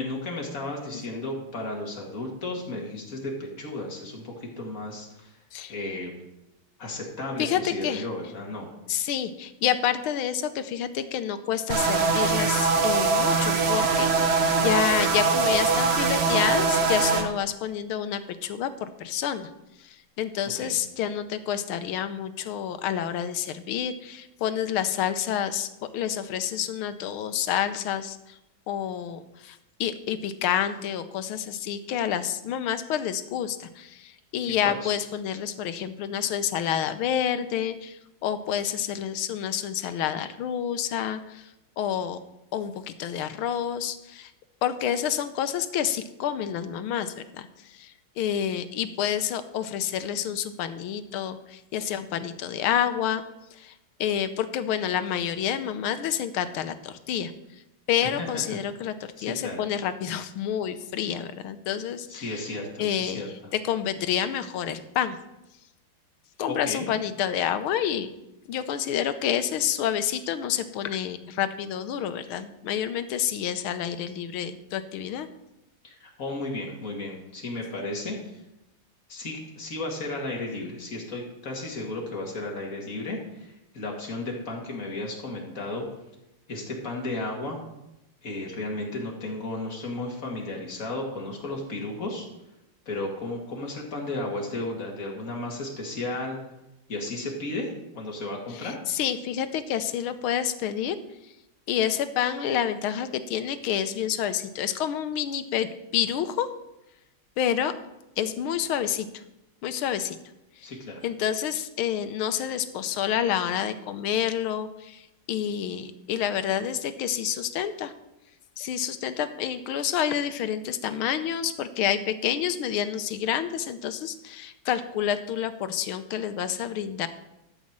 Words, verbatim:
menú que me estabas diciendo para los adultos, me dijiste es de pechugas, es un poquito más eh, aceptable, Fíjate considero que yo, ¿verdad? No. sí, y aparte de eso, que fíjate que no cuesta servirlas eh, mucho, porque ya, ya como ya están fileteadas, ya solo vas poniendo una pechuga por persona. Ok. Entonces ya no te costaría mucho a la hora de servir. Pones las salsas, po- les ofreces unas dos salsas o y, y picante o cosas así que a las mamás pues les gusta. Y Sí, ya puedes pues. ponerles, por ejemplo, una su ensalada verde o puedes hacerles una su ensalada rusa o, o un poquito de arroz, porque esas son cosas que sí comen las mamás, ¿verdad? Eh, y puedes o- ofrecerles un su panito, ya sea un panito de agua, eh, porque bueno, la mayoría de mamás les encanta la tortilla, pero considero que la tortilla Sí, se claro. pone rápido muy fría, ¿verdad? Entonces, Sí, es cierto, eso es eh, cierto. te convendría mejor el pan. Ok. Compras un panito de agua y yo considero que ese suavecito no se pone rápido duro, ¿verdad? Mayormente si es al aire libre tu actividad. Oh, muy bien, muy bien. Sí, me parece. Sí, sí va a ser al aire libre. Sí, estoy casi seguro que va a ser al aire libre. La opción de pan que me habías comentado, este pan de agua, eh, realmente no tengo, no estoy muy familiarizado. Conozco los pirujos, pero ¿cómo, cómo es el pan de agua? ¿Es de, una- de alguna masa especial y así se pide cuando se va a comprar? Sí, fíjate que así lo puedes pedir. Y ese pan, la ventaja que tiene que es bien suavecito. Es como un mini pe- pirujo, pero es muy suavecito, muy suavecito. Sí, claro. Entonces eh, no se despozola a la hora de comerlo y, y la verdad es de que sí sustenta. Sí sustenta, e incluso hay de diferentes tamaños porque hay pequeños, medianos y grandes. Entonces calcula tú la porción que les vas a brindar.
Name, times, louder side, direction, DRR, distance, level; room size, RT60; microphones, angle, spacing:
voice 1, 0.0-5.4 5.7-6.1 6.8-8.7 20.6-20.7 34.4-35.0 58.2-58.6 59.2-59.6 62.1-63.5 66.5-66.9 75.8-78.2 79.1-85.9 86.5-87.6 88.2-92.3 92.9-96.4 96.9-98.8 110.6-111.0, left 2 dB, 40° left, 0 dB, 2.5 m, -34 dB
voice 2, 7.4-8.1 8.9-19.5 19.8-28.4 28.7-42.2 42.5-44.3 44.6-53.2 53.5-53.7 54.0-57.3 57.9-62.5 62.8-63.2 63.5-65.2 66.4-68.1 68.5-75.3 98.5-101.0 101.7-106.5 107.4-107.7 108.2-109.1 109.6-110.2 110.6-110.7 111.0-115.0 115.3-117.9 118.6-127.1, left 9 dB, 85° left, 11 dB, 1.6 m, -28 dB
sound 1, 11.7-17.2, right 4 dB, 40° right, 1.0 m, -22 dB
13.0 x 5.3 x 7.4 m, 0.92 s
omnidirectional pair, 2.3 m